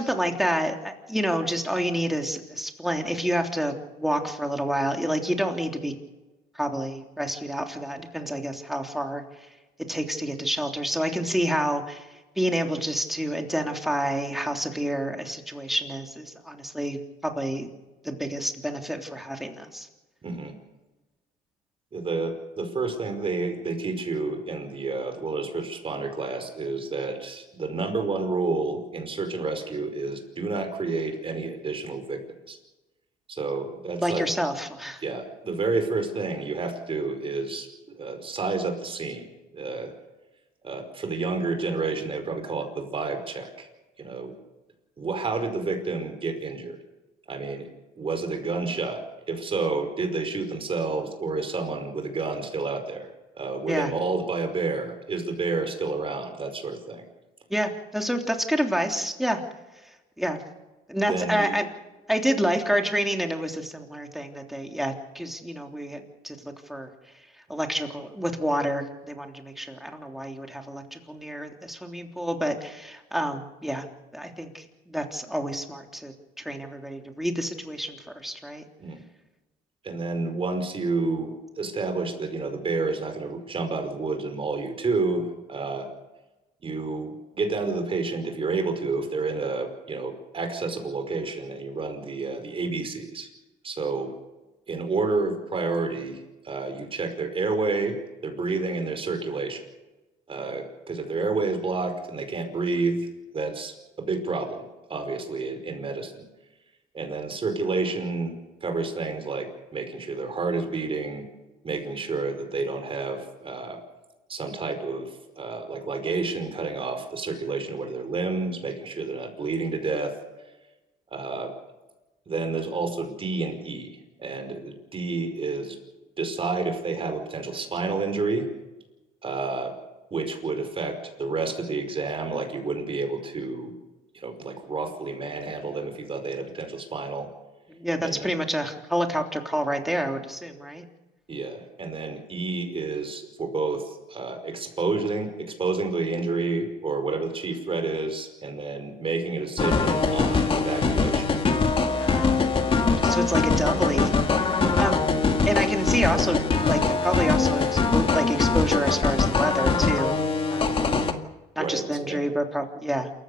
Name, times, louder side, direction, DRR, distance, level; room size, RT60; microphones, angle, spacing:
voice 1, 0.0-5.9 6.5-9.2 9.9-12.1 12.4-17.7 18.0-19.9 34.0-35.0 53.7-53.9 57.5-59.4 60.2-60.4 60.9-61.7 62.1-66.9 67.5-73.8 74.1-78.6 137.7-140.8 152.0-152.4 152.8-155.0 155.4-156.4 156.7-160.1 160.5-160.7 161.5-163.1, equal, ahead, 3 dB, 3.4 m, -28 dB
voice 2, 20.2-20.6 21.9-32.2 32.5-32.6 33.3-34.2 35.0-37.7 37.9-39.2 39.5-39.9 40.6-43.7 44.0-44.3 45.0-46.8 47.3-47.7 48.0-53.1 53.3-57.1 61.1-61.6 78.8-79.0 79.8-85.9 86.6-93.3 93.6-94.1 94.7-98.0 98.2-99.6 100.3-106.2 106.9-108.3 108.6-111.3 111.6-113.8 114.3-120.2 121.1-121.5 122.3-125.8 126.2-128.5 129.2-129.8 130.1-133.8 134.1-137.3 138.0-138.3 141.3-151.3 154.6-154.9 161.6-162.2, right 3 dB, 35° right, 6 dB, 5.2 m, -30 dB
sound 1, 149.6-161.1, left 4 dB, 30° left, 2.1 m, -23 dB
28.0 x 15.0 x 6.8 m, 1.1 s
cardioid pair, 110°, 17 cm